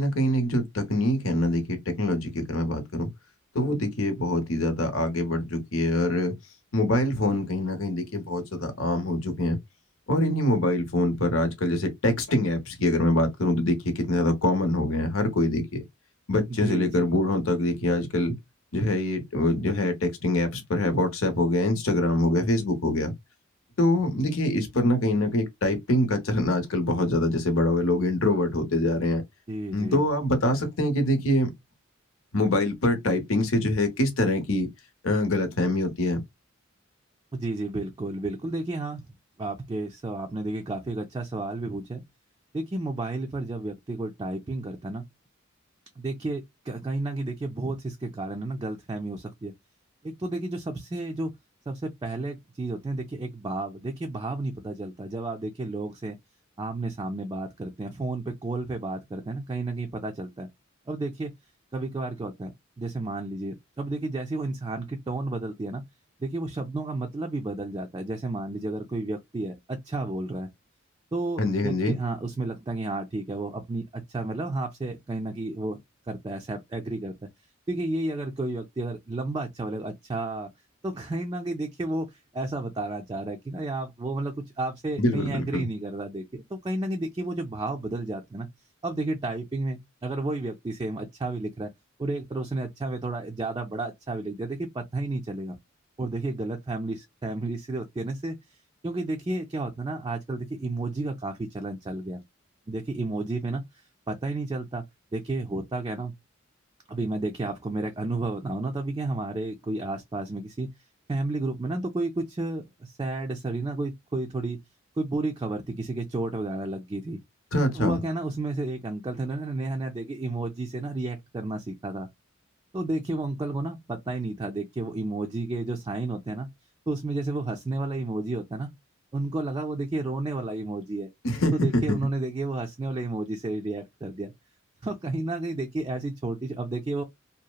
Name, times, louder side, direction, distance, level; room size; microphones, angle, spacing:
voice 1, 0.0-3.1 3.5-6.3 6.7-9.6 10.1-15.8 16.3-18.4 18.7-23.1 23.8-29.2 29.7-31.5 32.3-34.7 35.0-36.2 71.4-71.9 85.0-85.6 117.5-118.0 131.2-132.0, left 1 dB, 85° left, 0.9 m, -24 dB
voice 2, 16.5-16.9 29.5-30.1 37.3-39.1 39.4-42.0 42.5-45.1 46.0-49.5 50.0-51.3 51.7-56.2 56.6-60.5 60.9-61.3 61.7-65.8 66.2-70.5 71.1-75.8 76.1-77.1 77.7-80.5 80.8-82.1 82.3-88.5 88.8-91.7 92.0-95.6 96.0-98.4 98.8-102.2 102.7-103.6 104.1-104.8 105.1-106.1 106.9-110.7 111.1-114.6 115.0-117.2 117.8-122.1 122.7-126.5 126.9-128.7 129.1-131.1 131.5-134.3 134.8-137.0, right 2 dB, 20° right, 0.4 m, -31 dB
2.8 x 2.0 x 2.2 m
head